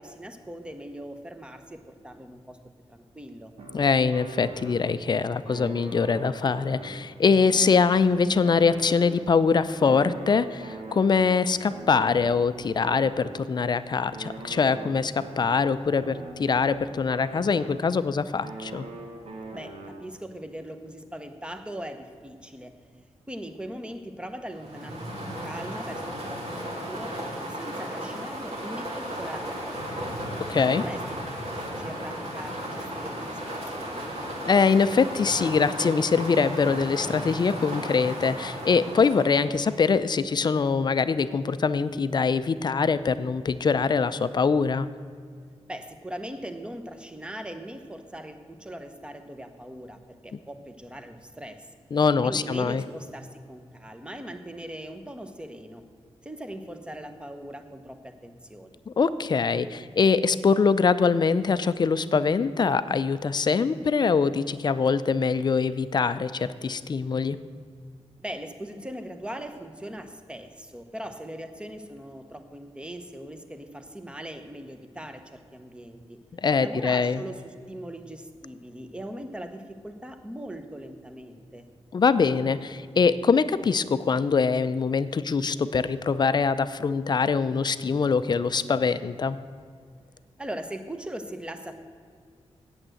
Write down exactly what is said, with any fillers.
si nasconde è meglio fermarsi e portarlo in un posto più tranquillo. Eh, in effetti direi che è la cosa migliore da fare. E se ha invece una reazione di paura forte, come scappare o tirare per tornare a casa? Cioè, come scappare oppure per tirare per tornare a casa, in quel caso cosa faccio? Beh, capisco che vederlo così spaventato è difficile. Quindi in quei momenti prova ad allontanarti con calma verso un posto sicuro senza trascinarlo né coccolarlo troppo. Ok. Vorresti strategie pratiche per gestire queste situazioni? Eh, in effetti sì, grazie, mi servirebbero delle strategie concrete e poi vorrei anche sapere se ci sono magari dei comportamenti da evitare per non peggiorare la sua paura. Beh, sicuramente non trascinare né forzare il cucciolo a restare dove ha paura, perché può peggiorare lo stress. No, no, Quindi sia meglio mai. spostarsi con calma e mantenere un tono sereno, senza rinforzare la paura con troppe attenzioni. Ok, e esporlo gradualmente a ciò che lo spaventa aiuta sempre o dici che a volte è meglio evitare certi stimoli? Beh, l'esposizione graduale funziona spesso, però se le reazioni sono troppo intense o rischia di farsi male, è meglio evitare certi ambienti. Eh, Lavora direi. solo su stimoli gestibili e aumenta la difficoltà molto lentamente. Va bene, e come capisco quando è il momento giusto per riprovare ad affrontare uno stimolo che lo spaventa? Allora, se il cucciolo si rilassa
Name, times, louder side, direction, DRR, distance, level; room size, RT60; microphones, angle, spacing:
voice 1, 0.0-2.6 2.9-3.5 19.5-22.7 23.3-27.2 27.5-30.1 30.5-31.0 31.7-34.1 45.7-51.7 52.2-55.8 56.2-58.8 68.2-76.2 76.6-81.7 90.4-91.7, right 1 dB, 10° right, 7 dB, 0.9 m, -40 dB
sound 1, 3.6-5.1 5.5-9.4 9.8-13.7 14.1-18.1 18.4-20.3, right 2 dB, 85° right, 1.4 m, -43 dB
voice 2, 3.7-18.9 30.5-30.8 34.4-44.9 50.3-50.4 51.9-52.8 58.9-67.4 76.4-77.2 81.9-89.4, left 5 dB, 40° left, 13 dB, 0.5 m, -23 dB
sound 2, 24.5-39.9, equal, 65° right, 2.7 m, -35 dB
8.8 x 8.0 x 7.7 m, 2.1 s
wide cardioid pair, 110°, 11 cm